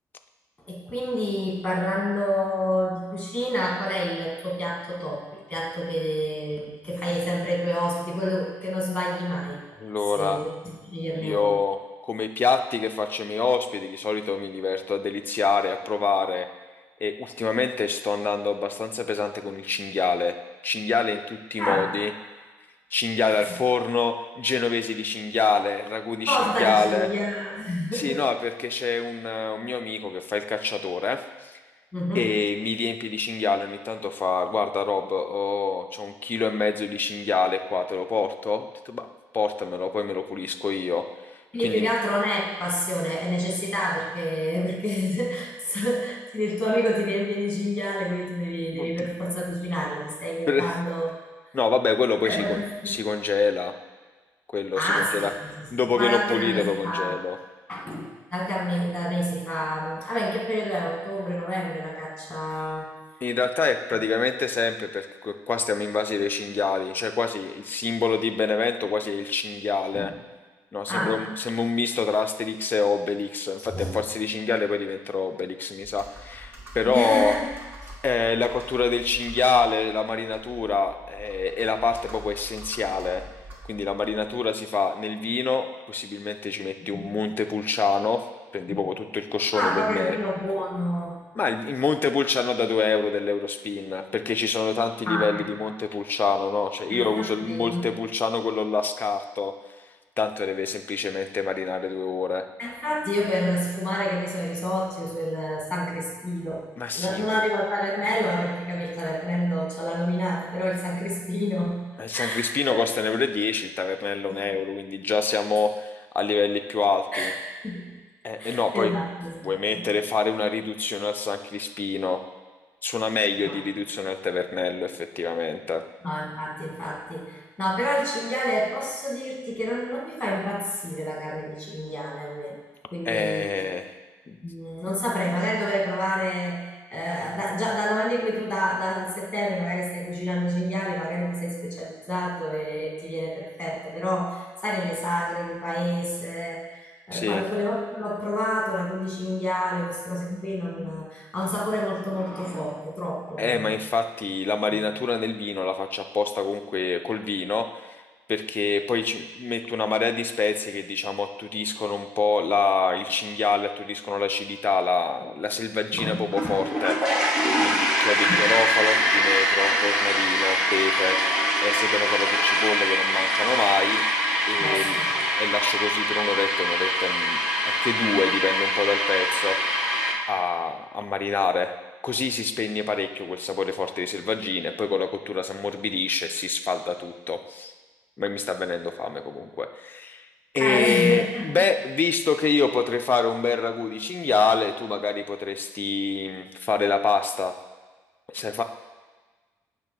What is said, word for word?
E quindi parlando di cucina, qual è il tuo piatto top? Il piatto che, che fai sempre ai tuoi ospiti, quello che non sbagli mai, se Allora, dovessi sceglierne uno. io come i piatti che faccio ai miei ospiti, di solito mi diverto a deliziare, a provare e ultimamente sto andando abbastanza pesante con il cinghiale, cinghiale in tutti i Ah, modi, cinghiale al forno, genovesi di cinghiale, ragù di torta di cinghiale. cinghiale. Sì, no, perché c'è un, un mio amico che fa il cacciatore Mhm. e mi riempie di cinghiale, ogni tanto fa, guarda Rob, ho, c'ho un chilo e mezzo di cinghiale qua, te lo porto? Ho detto, bah, portamelo, poi me lo pulisco io. Quindi più che Quindi altro non è passione, è necessità perché, perché se il tuo amico ti riempie di cinghiale, quindi tu devi, devi per forza cucinare, mi stai pre- inventando. no, vabbè, quello poi si, con- si congela, quello si Ah sì, congela. sì, sì, sì. Dopo che Ma l'ho da che pulito mese lo si fa? congelo. Da che me- da me si fa? Vabbè, in che periodo è? Ottobre, novembre la caccia? In realtà è praticamente sempre perché qu- qua stiamo invasi dai cinghiali, cioè quasi il simbolo di Benevento quasi è il cinghiale. No, sembra un, Ah, sembra un misto tra Asterix e Obelix, infatti a forza di cinghiale poi diventerò Obelix, mi sa. Però eh, la cottura del cinghiale, la marinatura è, è la parte proprio essenziale. Quindi la marinatura si fa nel vino, possibilmente ci metti un Montepulciano, prendi proprio tutto il coscione ah, del proprio il me. vino buono. Ma il il Montepulciano da due euro dell'Eurospin, perché ci sono tanti livelli di Ah, Montepulciano, no? Cioè io lo uso il infatti. Montepulciano quello là scarto, tanto deve semplicemente marinare due ore. E infatti io per sfumare, che ne so, i risotti uso il San Crespino. Ma No- sì, Non ma arrivo al Tavernello, ma perché capito, il Tavernello ce l'ha nominato, però il San Crespino. il San Crispino costa un euro e dieci, il Tavernello un euro, quindi già siamo a livelli più alti. Eh, e no, poi Esatto, vuoi sì. mettere fare una riduzione al San Crispino, suona meglio di riduzione al Tavernello effettivamente. No, infatti, infatti. No, però il cinghiale posso dirti che non, non mi fa impazzire la carne di cinghiale a me. Quindi Eh, mm, non saprei, magari dovrei provare, eh, da- già dal momento in cui tu da, da settembre magari stai cucinando cinghiali, magari ti sei specializzato e ti viene perfetto, però sai nelle sagre di paese, eh, quando sì. quelle volte che l'ho provato, la di cinghiale, queste cose qui, non- ha un sapore molto molto forte, troppo Eh, ma forte. infatti la marinatura nel vino la faccio apposta comunque col vino, perché poi ci metto una marea di spezie che diciamo attutiscono un po' la- il cinghiale, attutiscono l'acidità, la, la selvaggina proprio forte. Quindi chiodi il garofalo, di metro, rosmarino, pepe, e se devo fare le cipolle che non mancano mai, Eh e, sì. e lascio così per un'oretta, un'oretta, e- anche due, dipende un po' dal pezzo, a, a marinare. Così si spegne parecchio quel sapore forte di selvaggina e poi con la cottura si ammorbidisce e si sfalda tutto. Ma mi sta venendo fame comunque. E Eh, beh, visto che io potrei fare un bel ragù di cinghiale, tu magari potresti fare la pasta. Sai fa-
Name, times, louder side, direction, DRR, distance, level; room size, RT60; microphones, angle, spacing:
voice 1, 0.7-9.6 10.2-10.5 10.8-11.6 21.6-21.9 23.3-23.4 26.3-28.2 31.9-32.3 41.5-51.2 52.2-53.0 54.7-57.1 57.7-58.0 58.3-62.9 69.9-70.1 70.9-71.2 73.7-74.0 76.8-77.5 86.9-87.1 88.7-88.8 89.5-91.2 95.1-95.4 96.9-97.9 102.6-106.7 106.9-112.8 117.1-117.3 117.6-117.9 118.4-119.9 123.4-123.6 126.0-132.6 132.9-133.5 134.4-153.7 154.7-154.8 165.9-166.6 168.3-168.4 174.6-175.1 190.6-191.5, left 1 dB, 15° left, -2 dB, 1.6 m, -28 dB
voice 2, 9.8-10.4 11.2-11.8 12.1-16.5 17.0-20.4 20.6-22.1 22.9-27.1 27.9-31.6 32.1-39.1 39.3-41.1 41.6-41.9 48.7-48.9 50.5-50.8 51.5-52.6 52.9-53.7 54.5-55.3 55.7-57.4 63.2-70.1 70.7-77.4 78.0-83.2 83.7-88.2 88.5-90.2 91.4-99.5 100.2-102.5 106.8-107.4 112.0-117.3 118.2-119.1 119.4-122.2 122.8-125.8 133.1-133.9 134.3-134.4 147.1-147.4 153.4-157.7 158.3-167.0 167.6-171.2 171.6-174.0 174.5-175.0 175.4-177.4 177.6-179.9 180.3-181.8 182.0-187.7 188.2-190.3 190.5-197.5 198.3-198.6, left 5 dB, 30° left, 7 dB, 0.4 m, -26 dB
Computer keyboard, 75.8-84.4, right 1 dB, 35° right, 1.6 m, -45 dB
sound 1, 166.3-180.1, equal, 10° right, 1.2 m, -23 dB
8.8 x 3.3 x 5.9 m, 1.3 s
cardioid pair, 120°, 6 cm